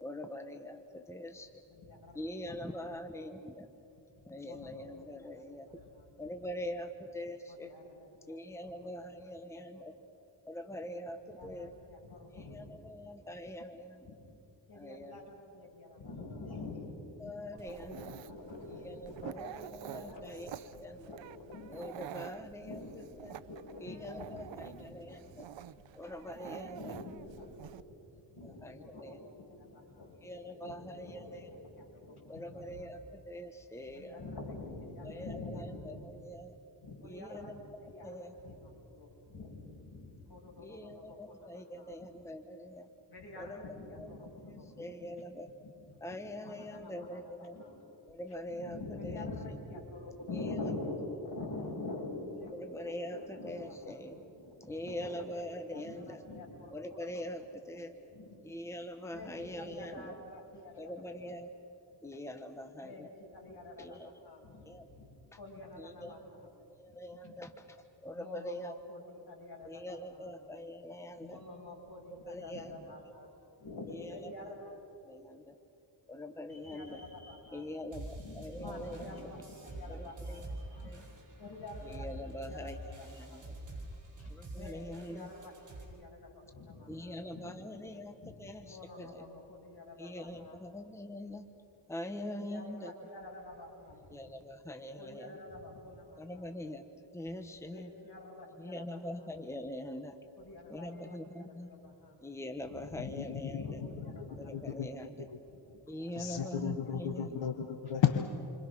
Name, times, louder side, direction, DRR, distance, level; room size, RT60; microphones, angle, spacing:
voice 1, 0.0-1.6 2.1-3.7 4.2-5.7 6.2-7.7 8.3-9.9 10.4-11.7 12.3-14.1 14.7-15.3 17.2-18.1 18.8-21.2 21.7-23.4 23.8-25.5 25.9-26.9 28.4-29.2 30.2-31.5 32.3-34.3 35.0-36.5 37.0-38.4 40.6-42.9 43.4-44.1 44.4-45.5 46.0-47.6 48.1-49.3 50.3-50.9 52.5-54.2 54.6-56.2 56.7-57.9 58.4-60.2 60.7-61.5 62.0-63.1 63.8-64.1 64.6-64.9 65.3-65.4 65.8-68.8 69.6-71.4 72.2-72.7 73.0-73.1 73.9-74.5 75.0-75.6 76.1-77.0 77.5-79.3 79.9-80.6 80.8-81.0 81.8-83.6 84.3-85.3 86.9-89.3 90.0-91.5 91.9-92.9 94.1-95.4 96.2-96.8 97.1-97.9 98.5-100.2 100.7-101.7 102.2-103.8 104.4-105.3 105.9-107.3, left 1 dB, 5° left, 7 dB, 1.2 m, -44 dB
voice 2, 1.7-2.7 3.2-3.3 4.4-4.8 5.1-5.4 5.9-6.1 7.6-8.4 8.6-8.7 11.3-12.7 14.0-14.1 14.7-17.3 17.8-19.5 19.7-20.4 20.7-21.7 22.3-22.9 23.2-25.0 25.3-25.4 26.4-27.7 28.3-32.6 33.9-36.1 36.8-37.5 37.8-41.5 41.7-41.9 43.1-45.2 46.4-47.2 47.5-47.7 48.6-52.5 52.8-55.2 55.7-56.7 57.7-57.8 58.1-58.6 59.1-60.9 62.8-63.1 63.3-66.2 67.2-67.3 68.2-70.3 71.2-73.3 73.6-74.7 76.5-77.6 78.2-80.9 81.4-82.0 82.4-82.7 83.0-83.4 84.2-85.5 85.8-87.8 88.2-88.3 88.6-90.6 92.1-94.2 95.0-96.5 97.7-98.8 100.4-101.4 101.8-102.2 102.9-103.2 103.5-104.7 105.7-105.8 106.1-106.5 106.8-106.9 107.3-107.5, left 2 dB, 60° left, -1 dB, 6.7 m, -47 dB
Dog, 17.6-27.8, right 11 dB, 85° right, 0.7 m, -48 dB
sound 1, 77.9-85.8, right 1 dB, 45° right, 7.9 m, -46 dB
voice 3, 103.2-103.6 104.5-104.9 106.2-108.2, left 8 dB, 90° left, 7 dB, 1.2 m, -33 dB
29.0 x 25.0 x 6.2 m, 2.9 s
wide cardioid pair, 105°, 43 cm